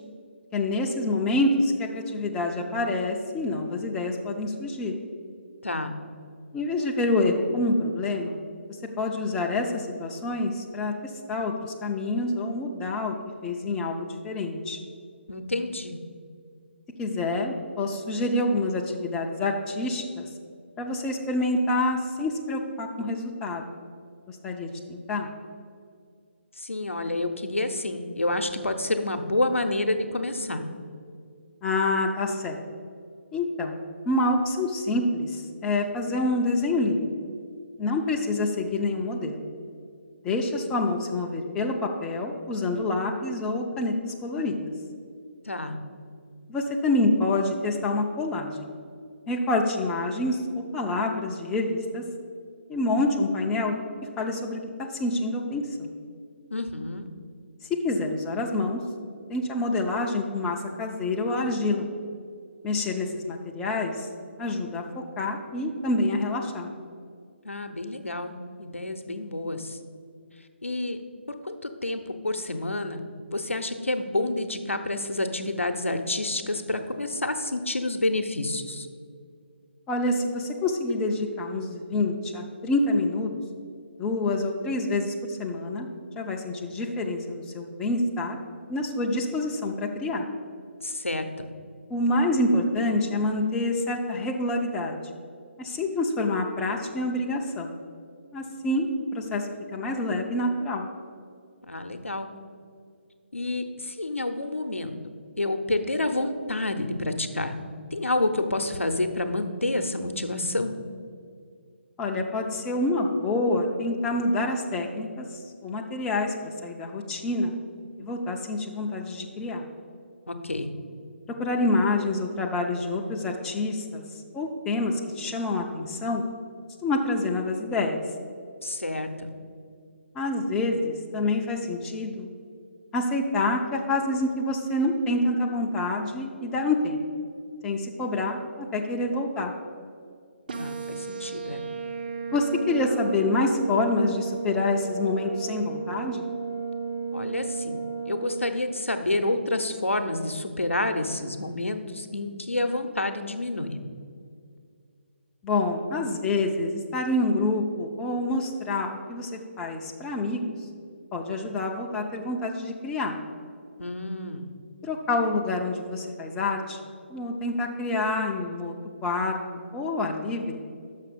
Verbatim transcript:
É nesses momentos que a criatividade aparece e novas ideias podem surgir. Tá. Em vez de ver o erro como um problema, você pode usar essas situações para testar outros caminhos ou mudar o que fez em algo diferente. Entendi. Se quiser, posso sugerir algumas atividades artísticas para você experimentar sem se preocupar com o resultado. Gostaria de tentar? Sim, olha, eu queria sim. Eu acho que pode ser uma boa maneira de começar. Ah, tá certo. Então, uma opção simples é fazer um desenho livre. Não precisa seguir nenhum modelo. Deixe a sua mão se mover pelo papel usando lápis ou canetas coloridas. Tá. Você também pode testar uma colagem. Recorte imagens ou palavras de revistas e monte um painel e fale sobre o que está sentindo ou pensando. Uhum. Se quiser usar as mãos, tente a modelagem com massa caseira ou argila. Mexer nesses materiais ajuda a focar e também a relaxar. Ah, bem legal. Ideias bem boas. E por quanto tempo por semana você acha que é bom dedicar para essas atividades artísticas para começar a sentir os benefícios? Olha, se você conseguir dedicar uns vinte a trinta minutos, duas ou três vezes por semana, já vai sentir diferença no seu bem-estar e na sua disposição para criar. Certo. O mais importante é manter certa regularidade, mas sem transformar a prática em obrigação. Assim, o processo fica mais leve e natural. Ah, legal. E se em algum momento eu perder a vontade de praticar, tem algo que eu posso fazer para manter essa motivação? Olha, pode ser uma boa tentar mudar as técnicas ou materiais para sair da rotina e voltar a sentir vontade de criar. Ok. Procurar imagens ou trabalhos de outros artistas ou temas que te chamam a atenção costuma trazer novas ideias. Certo. Às vezes, também faz sentido aceitar que há fases em que você não tem tanta vontade e dar um tempo, sem se cobrar até querer voltar. Ah, faz sentido, é. Você queria saber mais formas de superar esses momentos sem vontade? Olha, sim, eu gostaria de saber outras formas de superar esses momentos em que a vontade diminui. Bom, às vezes, estar em um grupo ou mostrar o que você faz para amigos pode ajudar a voltar a ter vontade de criar. Hum, Trocar o lugar onde você faz arte, como tentar criar em um outro quarto ou ao ar livre,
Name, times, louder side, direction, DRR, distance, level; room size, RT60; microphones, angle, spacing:
voice 1, 0.5-4.9 6.5-8.4 9.0-11.0 11.3-13.2 13.4-14.8 17.0-20.3 20.8-23.7 24.3-25.3 31.6-32.6 33.3-33.8 34.1-37.0 37.8-39.5 40.2-44.7 46.5-48.7 49.3-50.4 50.7-52.0 52.7-53.8 54.2-56.0 57.7-58.8 59.3-61.9 62.6-64.1 64.4-66.7 79.9-83.3 84.0-85.9 86.2-88.4 88.7-90.2 91.9-95.0 95.6-97.7 98.3-100.9 112.0-115.3 115.6-117.5 118.0-119.7 121.4-124.0 124.3-126.2 126.8-128.0 130.1-132.3 132.9-137.0 137.6-139.5 142.3-146.3 155.4-160.6 161.1-163.2 164.8-166.8 167.1-168.7 169.0-170.6, left 2 dB, 10° left, 0 dB, 0.3 m, -27 dB
voice 2, 5.6-5.9 15.3-16.0 26.6-30.6 45.5-45.8 56.5-57.1 67.4-69.8 70.6-71.0 71.4-73.0 73.3-78.9 90.8-91.5 101.7-102.3 103.3-107.5 107.9-110.8 120.3-120.7 128.6-129.3 140.5-141.6 147.1-147.8 148.1-153.8 163.8-164.5, left 2 dB, 85° left, 6 dB, 0.6 m, -29 dB
sound 1, 140.5-148.5, right 5 dB, 45° right, 0.5 m, -34 dB
5.9 x 5.8 x 5.1 m, 2.3 s
figure-of-eight pair, 145°, 7 cm